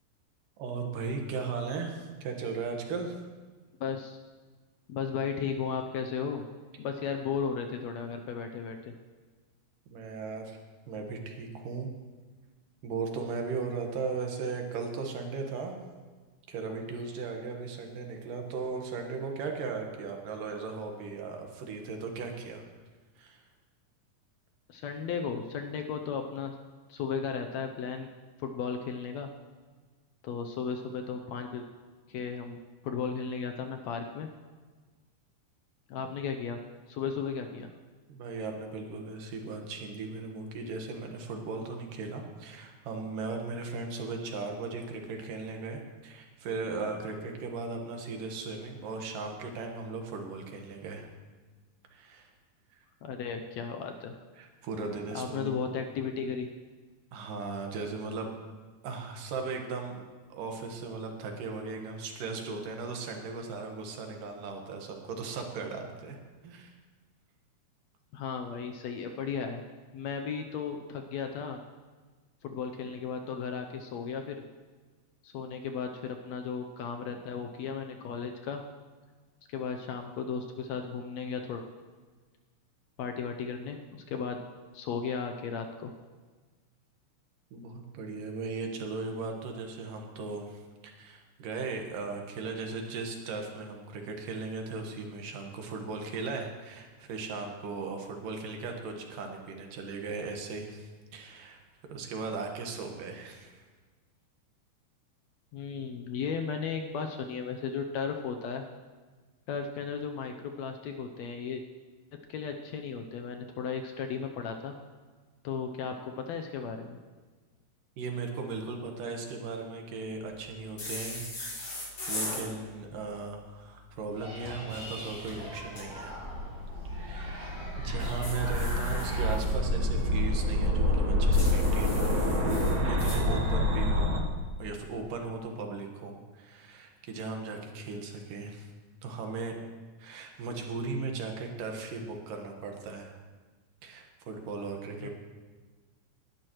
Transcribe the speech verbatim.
और भाई क्या हाल है? क्या चल रहा है आजकल? बस बस भाई ठीक हूँ। आप कैसे हो? बस यार बोर हो रहे थे थोड़ा घर पे बैठे बैठे। मैं यार, मैं भी ठीक हूँ। बोर तो मैं भी हो रहा था वैसे। कल तो संडे था। खैर अभी ट्यूसडे आ गया, अभी संडे निकला। तो संडे को क्या क्या किया आपने? लो एज अ हॉबी, या फ्री थे तो क्या किया? संडे को संडे को तो अपना सुबह का रहता है प्लान फुटबॉल खेलने का। तो सुबह सुबह तो पाँच बज के हम फुटबॉल खेलने गया था मैं पार्क में। आपने क्या किया? सुबह सुबह क्या किया? भाई आपने बिल्कुल वैसी बात छीन ली मेरे मुंह की। जैसे मैंने फुटबॉल तो नहीं खेला। हम मैं और मेरे फ्रेंड सुबह चार बजे क्रिकेट खेलने गए। फिर अ, क्रिकेट के बाद अपना सीधे स्विमिंग, और शाम के टाइम हम लोग फुटबॉल खेलने गए। अरे क्या बात है! पूरा दिन आपने तो इसमें। बहुत एक्टिविटी करी। हाँ, जैसे मतलब आह, सब एकदम ऑफिस से मतलब थके वके एकदम स्ट्रेस्ड होते हैं ना, तो संडे को सारा गुस्सा निकालना होता है सबको, तो सब कर डालते हैं। हाँ भाई सही है, बढ़िया है। मैं भी तो थक गया था फुटबॉल खेलने के बाद, तो घर आके सो गया। फिर सोने के बाद फिर अपना जो काम रहता है वो किया मैंने कॉलेज का। उसके बाद शाम को दोस्तों के साथ घूमने गया, थोड़ा पार्टी वार्टी करने। उसके बाद सो गया आके रात को। बहुत बढ़िया है भाई। ये चलो, ये बात तो जैसे हम तो गए, अ, खेला। जैसे जिस टर्फ में हम क्रिकेट खेलने गए थे उसी में शाम को फुटबॉल खेला है। फिर शाम को फुटबॉल खेल के बाद कुछ खाने पीने चले गए ऐसे ही। फिर उसके बाद आके सो गए। हम्म ये मैंने एक बात सुनी है वैसे, जो टर्फ होता है, टर्फ के अंदर जो माइक्रो प्लास्टिक होते हैं ये सेहत के लिए अच्छे नहीं होते। मैंने थोड़ा एक स्टडी में पढ़ा था। तो क्या आपको पता है इसके बारे में? ये मेरे को बिल्कुल पता है इसके बारे में कि अच्छे नहीं होते हैं। लेकिन प्रॉब्लम ये है, हमारे पास और कोई ऑप्शन नहीं है। जहाँ मैं रहता हूँ उसके आसपास ऐसे फील्ड्स नहीं है जो मतलब अच्छे से मेंटेन हो, इतने ओपन भी हो, और या फिर ओपन हो तो पब्लिक हो, कि जहाँ हम जाके खेल सकें। तो हमें मजबूरी में जाके टर्फ ही बुक करना पड़ता है, फुटबॉल और क्रिकेट।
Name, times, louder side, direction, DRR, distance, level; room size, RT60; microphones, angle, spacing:
voice 1, 0.6-3.1 9.9-10.6 10.9-11.9 12.8-15.7 16.5-22.6 23.2-23.4 38.1-51.1 51.9-52.3 54.4-55.6 57.1-58.3 58.8-60.0 60.3-66.2 66.4-66.7 87.5-101.6 101.9-103.6 118.0-121.3 121.7-126.2 126.9-132.4 132.9-134.1 134.6-138.7 139.0-139.5 140.0-143.1 143.8-145.1, right 4 dB, 75° right, 3 dB, 3.0 m, -37 dB
voice 2, 3.8-4.2 4.9-6.5 6.8-8.9 24.7-26.5 26.9-28.1 28.4-29.3 30.2-31.6 32.1-32.6 32.8-34.3 35.9-36.6 36.9-37.7 53.0-54.1 55.1-56.5 68.1-69.6 69.9-71.6 72.4-74.4 75.2-78.6 79.5-81.6 83.0-84.4 84.7-85.9 105.5-108.6 109.5-111.6 112.3-114.7 115.4-117.0 128.0-128.7 145.0-145.1, left 6 dB, 80° left, 5 dB, 1.6 m, -35 dB
sound 1, 120.8-122.4 124.5-125.8 128.0-129.5 131.3-133.2, left 1 dB, 50° left, 5.7 m, -39 dB
sound 2, 124.1-129.4, equal, ahead, 4.2 m, -42 dB
sound 3, 125.8-134.2, left 1 dB, 60° right, 0.7 m, -27 dB
19.5 x 11.0 x 3.1 m, 1.4 s
omnidirectional pair, 3.9 m